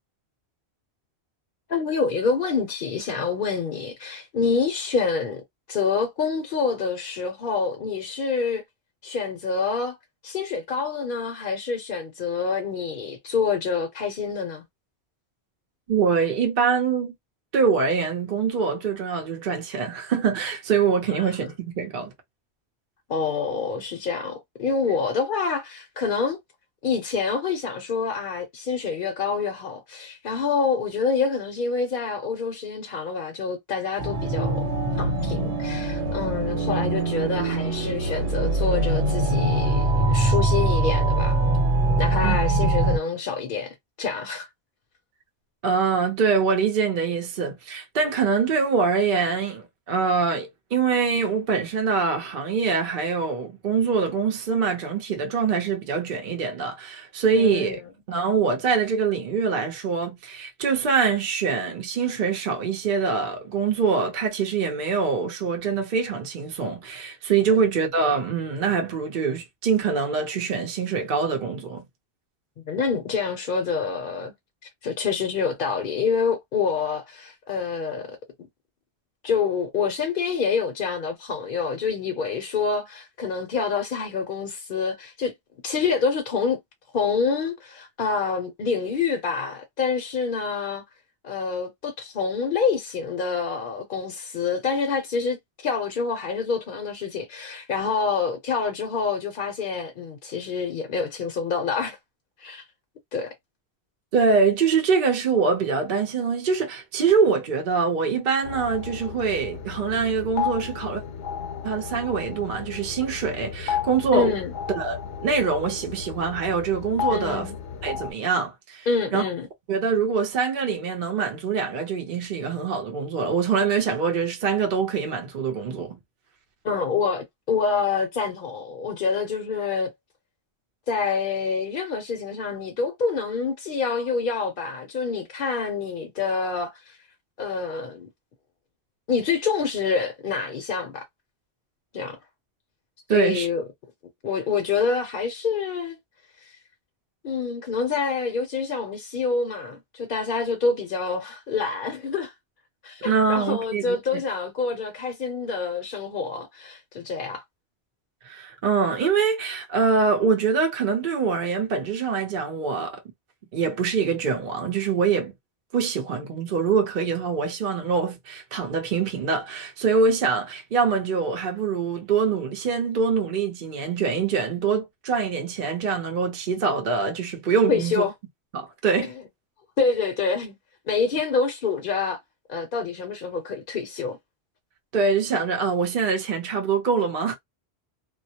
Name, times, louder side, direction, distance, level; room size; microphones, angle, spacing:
voice 1, 1.7-5.4 5.7-8.6 9.0-10.0 10.2-14.6 21.1-21.4 23.1-26.4 26.8-34.7 35.0-41.4 42.0-44.5 57.3-57.8 67.5-67.6 72.7-74.3 74.8-78.2 79.2-85.3 85.6-86.6 86.9-90.8 91.2-102.0 102.4-102.6 103.1-103.3 114.1-114.5 117.1-117.6 118.9-119.5 126.6-129.9 130.9-137.0 137.4-138.1 139.1-141.1 141.9-142.2 143.1-143.6 144.2-146.0 147.2-152.3 152.8-157.4 177.7-178.1 179.0-179.1 179.8-180.5 180.9-182.2 182.5-184.2, left 5 dB, 60° left, 0.7 m, -27 dB
voice 2, 15.9-17.1 17.5-22.1 42.2-42.4 45.6-57.8 58.1-71.8 104.1-111.0 111.6-114.4 114.7-117.5 117.8-119.2 119.7-126.0 143.1-143.5 153.0-154.0 158.2-163.0 163.5-165.3 165.7-178.0 178.5-179.1 184.9-187.3, right 5 dB, 55° right, 0.8 m, -24 dB
sound 1, 34.0-43.0, right 2 dB, 85° right, 1.1 m, -23 dB
sound 2, 108.4-118.1, left 8 dB, 80° left, 0.9 m, -33 dB
2.2 x 2.0 x 2.7 m
omnidirectional pair, 1.1 m